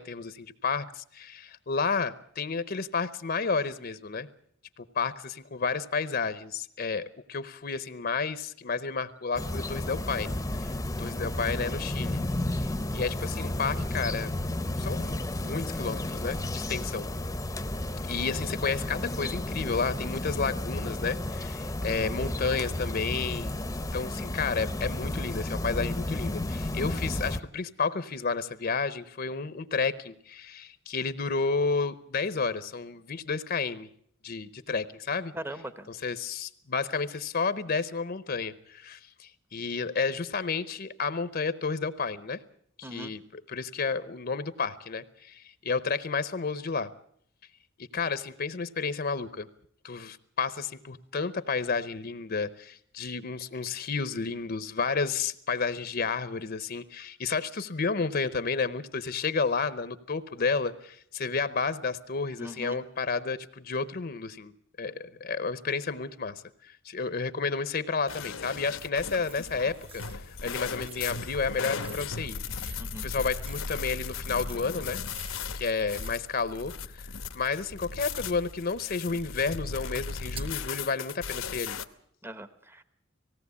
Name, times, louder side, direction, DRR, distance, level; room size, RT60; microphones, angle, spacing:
voice 1, 0.0-4.3 4.8-12.2 12.5-12.7 12.9-14.3 14.8-17.1 18.0-23.5 23.9-33.9 34.2-35.3 35.9-42.4 42.8-46.9 47.8-49.5 49.8-64.5 64.8-72.8 73.0-75.0 75.5-76.7 77.3-81.8, left 4 dB, 50° left, 14 dB, 0.8 m, -31 dB
sound 1, 9.4-27.4, left 1 dB, 15° left, 0.8 m, -32 dB
voice 2, 35.3-35.9 42.8-43.1 62.4-62.8 72.8-73.0 82.2-82.8, equal, 10° right, 12 dB, 0.9 m, -40 dB
sound 2, 68.1-81.9, left 5 dB, 80° left, 1.1 m, -37 dB
sound 3, 69.2-70.3 70.6-72.8 73.1-73.7 74.1-76.3 78.3-78.8 80.4-80.7, right 5 dB, 30° right, 1.3 m, -49 dB
19.0 x 17.0 x 8.3 m, 0.66 s
head